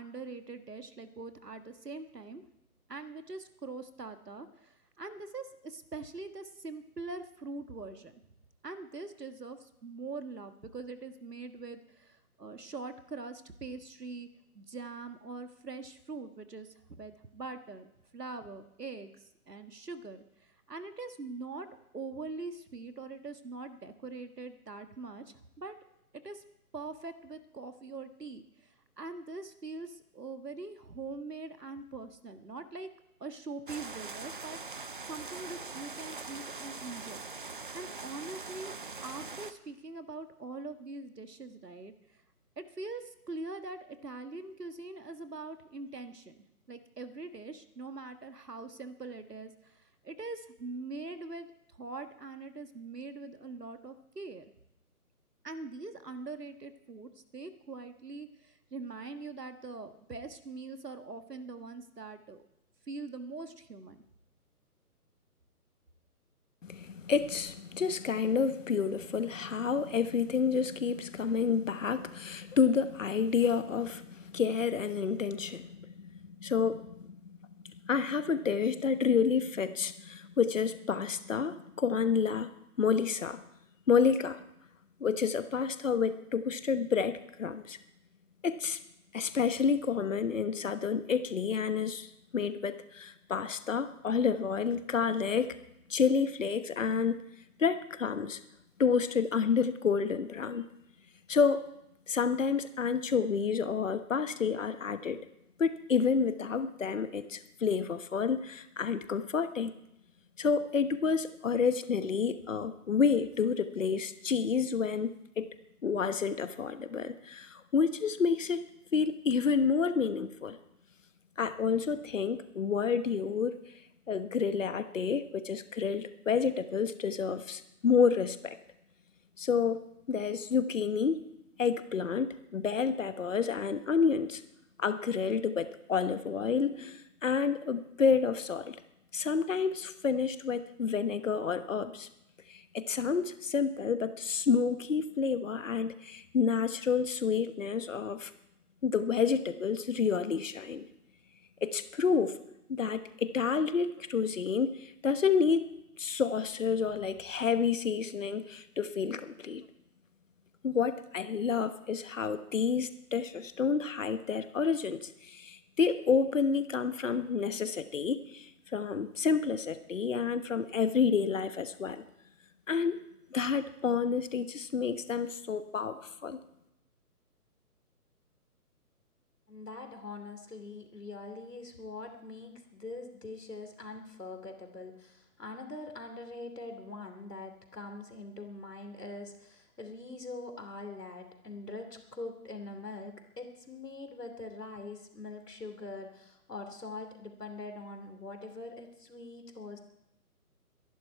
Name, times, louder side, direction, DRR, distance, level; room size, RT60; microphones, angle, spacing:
voice 1, 0.0-2.4 2.9-8.2 8.6-14.3 14.5-19.1 19.5-20.2 20.7-21.7 21.9-25.8 26.2-26.4 26.7-28.4 29.0-32.9 33.2-37.2 37.7-38.7 39.0-41.9 42.6-46.4 46.7-51.5 51.8-54.5 55.4-62.4 62.9-64.0, right 3 dB, 85° right, 9 dB, 1.7 m, -43 dB
sound 1, 33.7-39.5, right 4 dB, 35° right, 0.6 m, -42 dB
voice 2, 66.6-77.4 77.6-82.5 82.8-83.4 83.9-84.4 85.0-87.8 88.4-88.8 89.1-95.5 95.9-97.2 97.6-98.4 98.8-100.6 101.3-101.6 102.1-105.2 105.6-109.7 110.4-115.5 115.8-118.6 118.9-120.6 121.4-123.6 124.1-128.6 129.4-129.8 130.1-131.2 131.6-134.4 134.8-138.8 139.1-142.1 142.5-148.3 148.8-150.9 151.6-152.4 152.7-155.7 156.0-159.6 160.6-172.0 172.7-173.0 173.3-176.4, left 6 dB, 55° left, 11 dB, 1.2 m, -29 dB
voice 3, 179.5-199.8, left 3 dB, 80° left, 5 dB, 3.0 m, -43 dB
23.0 x 11.0 x 4.6 m, 0.84 s
figure-of-eight pair, 150°, 46 cm